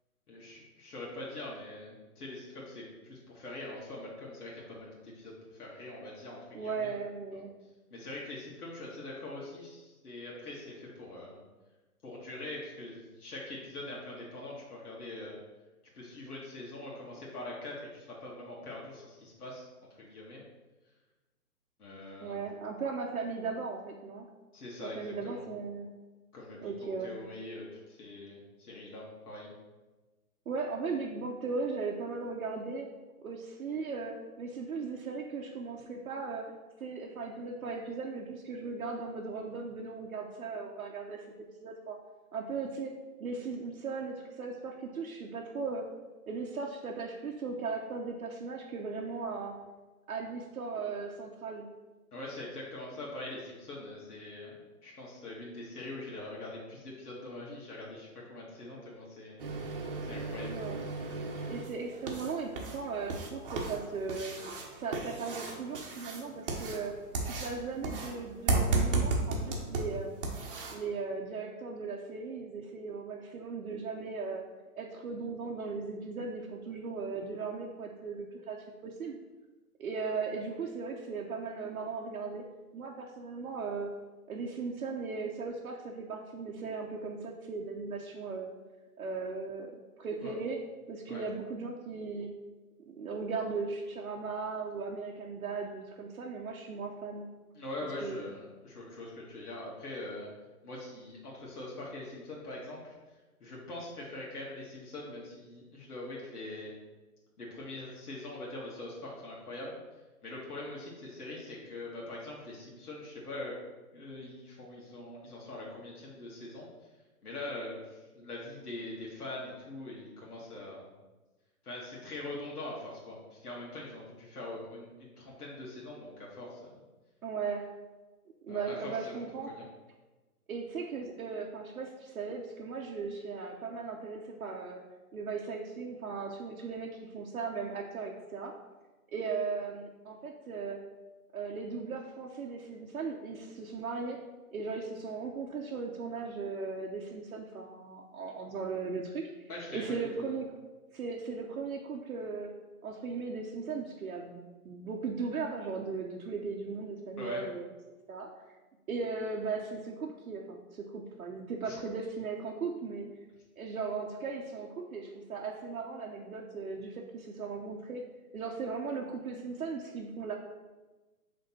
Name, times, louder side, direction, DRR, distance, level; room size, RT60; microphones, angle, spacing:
voice 1, 0.3-6.9 7.3-7.4 7.9-11.4 12.0-15.4 16.0-20.4 21.8-22.4 24.5-25.5 26.3-29.5 52.1-59.4 60.1-60.6 90.2-90.3 91.1-91.2 97.5-100.3 100.6-106.7 107.4-109.8 110.2-113.5 113.9-116.7 117.2-120.9 121.6-126.8 128.5-129.1 129.4-129.6 149.5-150.4 157.2-157.4 161.6-161.8, left 2 dB, 75° left, -4 dB, 2.0 m, -43 dB
voice 2, 6.5-7.5 22.2-24.3 24.8-25.9 26.6-27.1 30.5-32.9 33.2-36.5 36.8-42.0 42.3-42.9 43.2-45.8 46.3-49.5 50.1-51.7 60.5-60.8 61.5-64.3 64.7-66.9 67.2-70.1 70.7-74.4 74.8-78.6 78.8-79.2 79.8-82.4 82.7-83.9 84.3-88.5 89.0-89.7 90.0-90.6 90.9-92.3 92.9-97.3 98.0-98.3 127.2-127.6 128.4-129.5 130.5-134.8 135.1-138.5 139.1-140.8 141.3-144.2 144.5-149.2 149.7-150.5 150.9-152.5 152.8-157.7 158.1-158.3 158.9-163.1 163.6-168.0 168.3-170.3, right 4 dB, 70° right, -1 dB, 0.9 m, -37 dB
sound 1, 59.4-70.8, right 3 dB, 35° right, 1.0 m, -34 dB
5.2 x 3.6 x 5.7 m, 1.2 s
hypercardioid pair, 160°, 45 cm